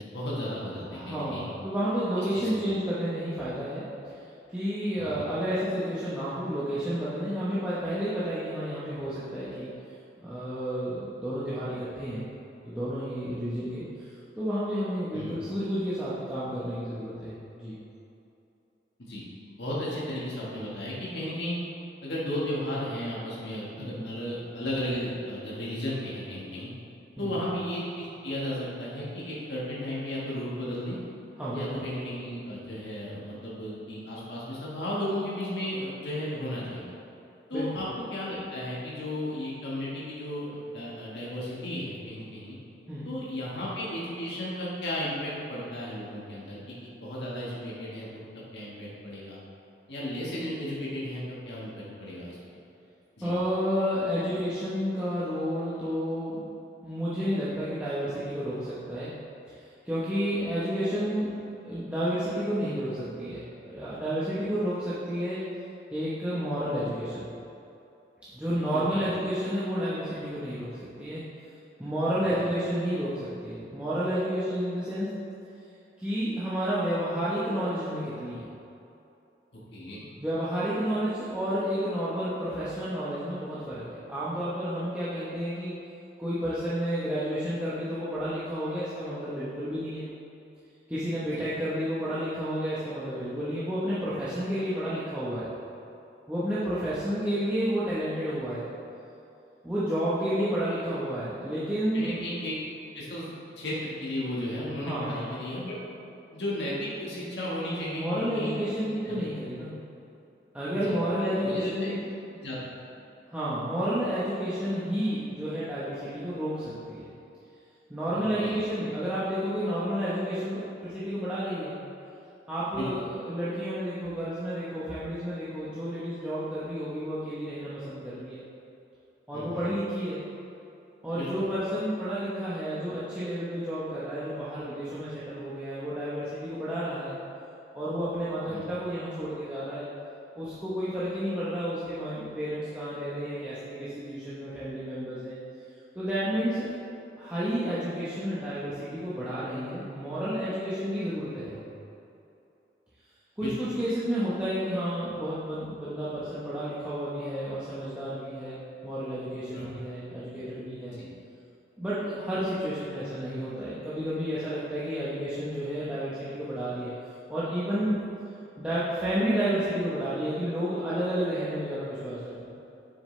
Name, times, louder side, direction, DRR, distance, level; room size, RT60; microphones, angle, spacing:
voice 1, 0.0-1.5 2.3-2.7 5.0-5.3 15.1-15.4 19.1-21.6 22.0-26.7 27.2-31.0 31.5-36.9 37.5-42.6 43.0-48.2 48.5-49.4 49.9-52.4 53.2-53.3 68.7-69.0 72.2-72.3 79.5-80.0 91.4-91.5 101.9-102.5 102.9-105.8 106.3-108.5 109.0-109.1 110.8-111.0 111.4-111.9 112.4-112.7 118.1-118.6 122.7-123.0 129.3-129.7 131.1-131.5 138.5-138.6 153.4-153.8 159.5-159.7 160.8-161.1, left 1 dB, 80° left, -6 dB, 1.5 m, -34 dB
voice 2, 0.9-3.8 4.5-9.7 10.2-12.2 12.6-14.1 14.4-17.7 23.8-24.0 27.2-27.4 31.4-31.8 37.5-37.7 42.9-43.1 53.2-56.5 56.8-59.1 59.5-59.6 59.8-65.4 65.9-67.3 68.3-71.2 71.8-75.2 76.0-78.5 80.0-85.7 86.2-90.1 90.9-95.5 96.3-98.7 99.6-102.1 104.9-105.1 107.9-109.7 110.5-112.4 113.3-117.1 117.9-121.8 122.5-128.4 129.3-130.2 131.0-137.2 137.7-139.9 140.4-145.4 145.9-146.7 147.2-151.6 153.4-158.6 158.8-161.0 161.8-166.9 167.3-168.0 168.6-172.4, equal, 5° right, -12 dB, 1.0 m, -31 dB
8.1 x 6.5 x 3.2 m, 2.8 s
head